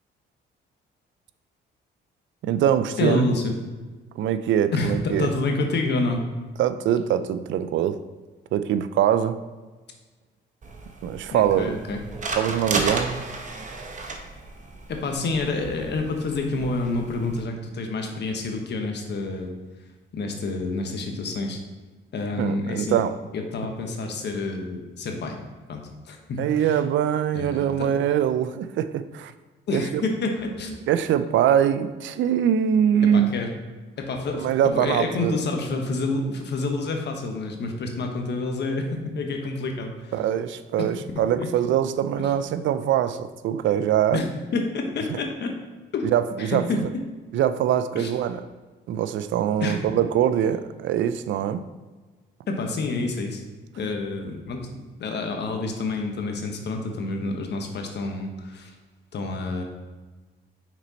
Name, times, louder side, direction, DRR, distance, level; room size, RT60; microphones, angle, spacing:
voice 1, 2.4-3.3 4.2-5.3 6.6-8.0 8.5-9.4 11.0-11.7 12.4-13.2 22.4-23.2 26.4-29.3 29.7-30.0 30.9-33.4 34.3-35.4 40.1-44.2 45.1-45.2 46.1-46.9 47.3-48.4 48.9-51.6, right 10 dB, 70° right, 12 dB, 0.4 m, -23 dB
voice 2, 3.0-3.5 4.7-6.2 11.3-12.0 12.4-12.5 14.9-19.5 20.1-21.6 22.1-23.0 23.3-25.4 25.7-26.8 27.3-27.9 29.7-30.8 33.1-33.5 34.0-34.5 34.7-40.1 40.8-40.9 41.1-41.5 42.2-42.3 44.1-45.5 45.9-46.1 46.4-46.8 48.0-48.1 49.6-49.8 52.5-53.4 53.8-58.7 59.1-59.6, left 3 dB, 60° left, 3 dB, 1.1 m, -28 dB
sound 1, 10.6-17.4, right 3 dB, 40° right, 0.9 m, -34 dB
6.0 x 4.4 x 4.0 m, 1.3 s
cardioid pair, 90°, 20 cm